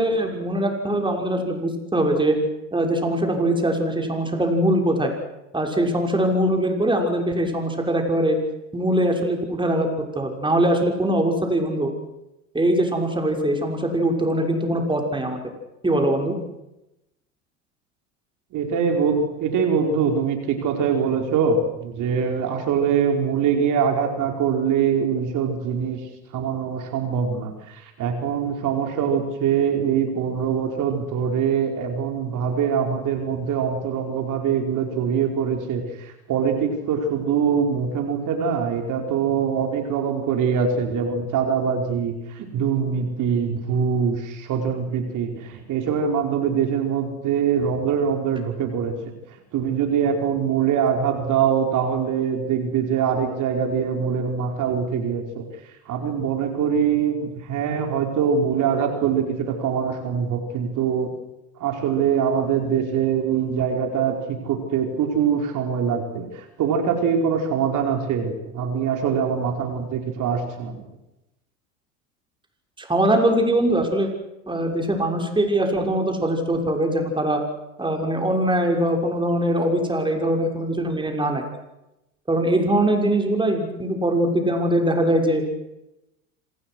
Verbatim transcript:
মনে রাখতে হবে বা আমাদের আসলে বুঝতে হবে যে যে সমস্যাটা হয়েছে আসলে সেই সমস্যাটার মূল কোথায়, আর সেই সমস্যাটার মূল বের করে আমাদেরকে সেই সমস্যাটার একেবারে মূলে আসলে কুঠারাঘাত করতে হবে। না হলে আসলে কোনো অবস্থাতেই বন্ধু এই যে সমস্যা হয়েছে এই সমস্যা থেকে উত্তরণের কিন্তু কোনো পথ নাই আমাদের। কি বলো বন্ধু? এটাই বল- এটাই বন্ধু, তুমি ঠিক কথাই বলেছো যে আসলে মূলে গিয়ে আঘাত না করলে এইসব জিনিস থামানো সম্ভব না। এখন সমস্যা হচ্ছে এই পনেরো বছর ধরে এমন ভাবে আমাদের মধ্যে অন্তরঙ্গ ভাবে এগুলো জড়িয়ে পড়েছে। পলিটিক্স তো শুধু মুখে মুখে না, এটা তো অনেক রকম করেই আছে, যেমন চাঁদাবাজি, দুর্নীতি, ঘুষ, স্বজনপ্রীতি, এইসবের মাধ্যমে দেশের মধ্যে রন্ধ্রে রন্ধ্রে ঢুকে পড়েছে। তুমি যদি এখন মূলে আঘাত দাও তাহলে দেখবে যে আরেক জায়গা দিয়ে মূলের মাথা উঠে গিয়েছে। আমি মনে করি হ্যাঁ, হয়তো মূলে আঘাত করলে কিছুটা কমানো সম্ভব, কিন্তু আসলে আমাদের দেশে এই জায়গাটা ঠিক করতে প্রচুর সময় লাগবে। তোমার কাছে কি কোনো সমাধান আছে? আমি আসলে আমার মাথার মধ্যে কিছু আসছে না। সমাধান বলতে কি বন্ধু, আসলে আহ, দেশের মানুষকেই আসলে প্রথমত সচেষ্ট হতে হবে যেন তারা আহ, মানে অন্যায় বা কোনো ধরনের অবিচার এই ধরনের কোনো কিছু মেনে না নেয়। কারণ এই ধরনের জিনিসগুলাই কিন্তু পরবর্তীতে আমাদের দেখা যায় যে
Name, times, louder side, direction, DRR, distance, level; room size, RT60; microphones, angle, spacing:
voice 1, 0.0-2.4 2.7-5.1 5.5-8.4 8.7-9.9 10.1-11.9 12.5-15.4 15.8-16.4 72.8-74.1 74.5-77.4 77.8-81.4 82.3-85.4, right 1 dB, 10° right, 3 dB, 6.3 m, -22 dB
voice 2, 18.5-26.0 26.3-48.9 49.5-55.4 55.9-61.1 61.6-70.8, right 7 dB, 50° right, 4 dB, 5.2 m, -23 dB
27.5 x 26.5 x 6.4 m, 0.92 s
hypercardioid pair, 85°, 40 cm